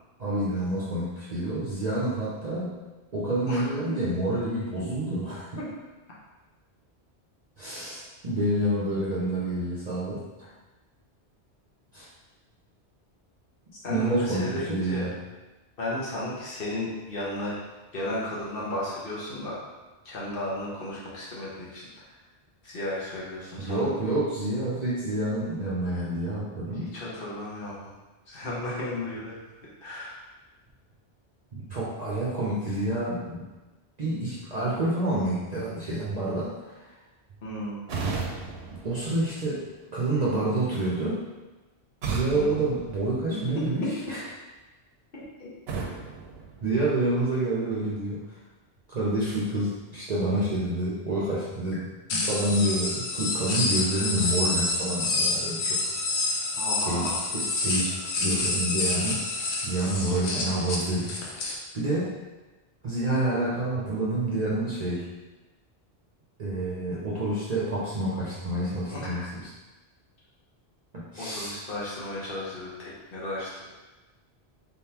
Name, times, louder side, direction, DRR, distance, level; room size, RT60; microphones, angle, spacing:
voice 1, 0.2-2.8 3.1-5.6 7.6-10.5 11.9-12.1 13.9-15.2 23.6-26.9 31.7-33.5 34.0-36.8 38.8-39.6 39.9-41.2 42.0-43.8 44.1-44.2 46.6-48.4 48.9-55.8 56.1-56.3 56.8-59.3 59.6-61.1 61.7-62.1 62.8-65.1 66.4-69.2 70.9-71.5, right 1 dB, 45° right, -7 dB, 0.7 m, -28 dB
voice 2, 13.7-15.1 15.8-17.6 17.9-19.6 20.0-22.2 22.6-23.9 26.7-27.9 28.3-29.4 29.8-30.2 37.4-37.8 42.3-42.7 45.1-45.5 56.6-57.2 68.9-69.3 71.2-73.6, left 1 dB, 55° left, -6 dB, 1.3 m, -34 dB
sound 1, 37.9-39.9 42.0-43.7 45.7-47.3, right 4 dB, 70° right, 0.9 m, -35 dB
sound 2, 52.1-61.5, left 2 dB, 85° left, 0.9 m, -28 dB
3.9 x 3.8 x 2.8 m, 1.2 s
omnidirectional pair, 1.1 m